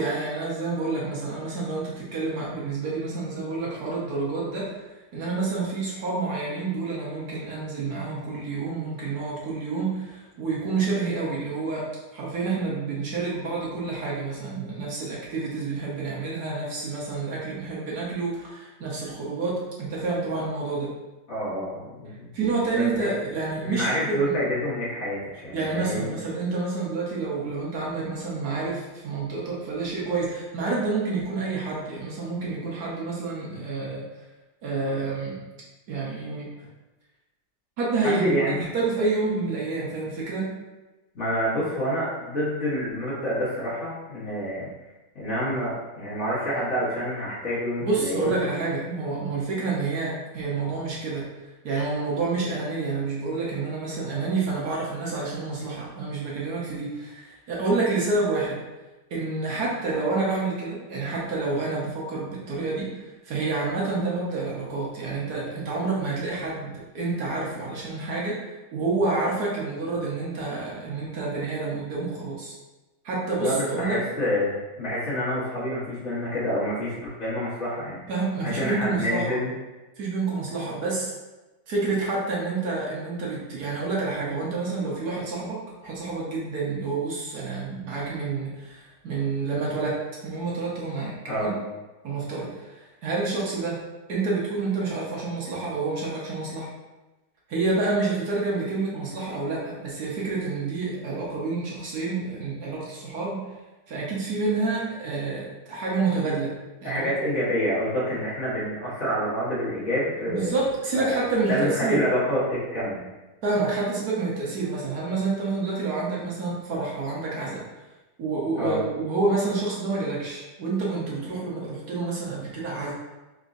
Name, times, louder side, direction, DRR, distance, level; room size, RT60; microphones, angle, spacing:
voice 1, 0.0-4.8 5.1-11.9 12.1-20.9 22.3-24.3 25.5-34.1 34.6-35.4 35.9-36.7 37.8-38.3 38.6-40.5 47.8-51.3 51.6-58.6 59.1-68.4 68.7-72.5 73.0-74.0 78.1-79.4 80.0-81.1 81.7-91.6 92.0-93.8 94.1-96.7 97.5-103.4 103.9-106.5 106.8-107.1 110.3-112.1 113.4-117.6 118.2-122.9, right 3 dB, 65° right, -5 dB, 1.3 m, -28 dB
voice 2, 21.3-22.3 22.7-23.1 23.6-26.2 38.0-38.7 41.1-44.7 45.1-48.3 73.4-78.0 78.4-79.5 91.2-91.6 106.8-110.6 110.9-111.2 111.5-113.0 118.6-118.8, equal, 45° left, -9 dB, 1.4 m, -27 dB
3.9 x 3.7 x 2.6 m, 1.1 s
omnidirectional pair, 1.9 m